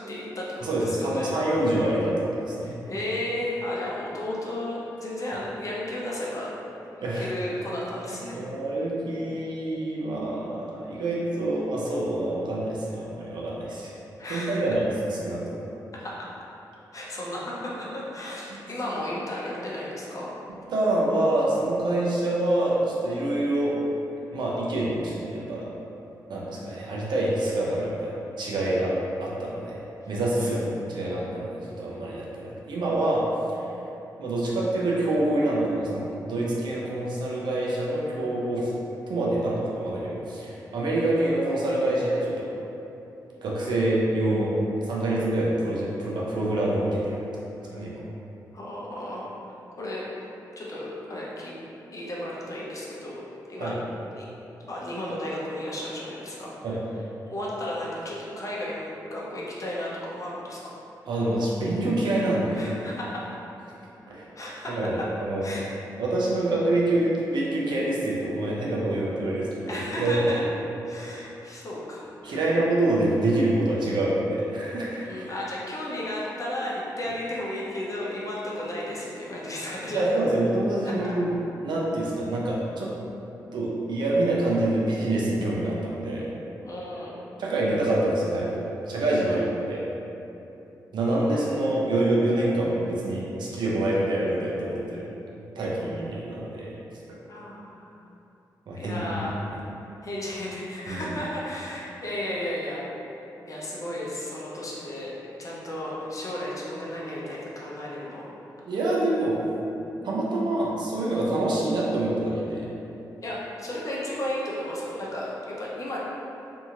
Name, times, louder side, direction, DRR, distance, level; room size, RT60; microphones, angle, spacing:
voice 1, 0.0-1.3 2.6-6.5 7.2-8.4 14.2-14.6 15.9-16.3 16.9-20.3 30.0-30.1 30.4-30.6 40.9-41.0 48.5-50.3 50.6-51.5 51.9-53.8 54.1-54.3 54.7-56.5 57.3-60.6 62.5-63.3 64.4-65.1 65.4-65.7 69.7-70.4 70.8-72.6 75.0-80.1 80.9-81.1 86.6-87.3 89.2-89.4 97.3-97.9 98.8-99.6 100.0-102.8 103.2-108.3 113.2-116.0, left 1 dB, 45° left, -5 dB, 0.7 m, -34 dB
voice 2, 0.6-2.8 7.0-7.3 8.3-13.9 14.3-15.6 18.5-18.6 20.7-23.8 24.3-25.7 26.3-28.9 29.2-29.8 30.1-33.2 34.2-38.7 39.1-42.5 43.4-44.5 44.9-47.2 47.7-48.1 53.6-53.7 56.6-56.8 61.1-62.6 64.1-64.3 64.7-65.4 66.0-70.3 72.2-75.3 79.9-81.3 81.6-82.9 83.5-86.3 87.4-89.8 90.9-96.8 98.7-99.1 99.5-99.6 100.9-101.0 108.7-109.4 110.0-112.7, right 1 dB, 70° right, -5 dB, 0.6 m, -26 dB
2.7 x 2.7 x 2.4 m, 2.9 s
supercardioid pair, 45°, 8 cm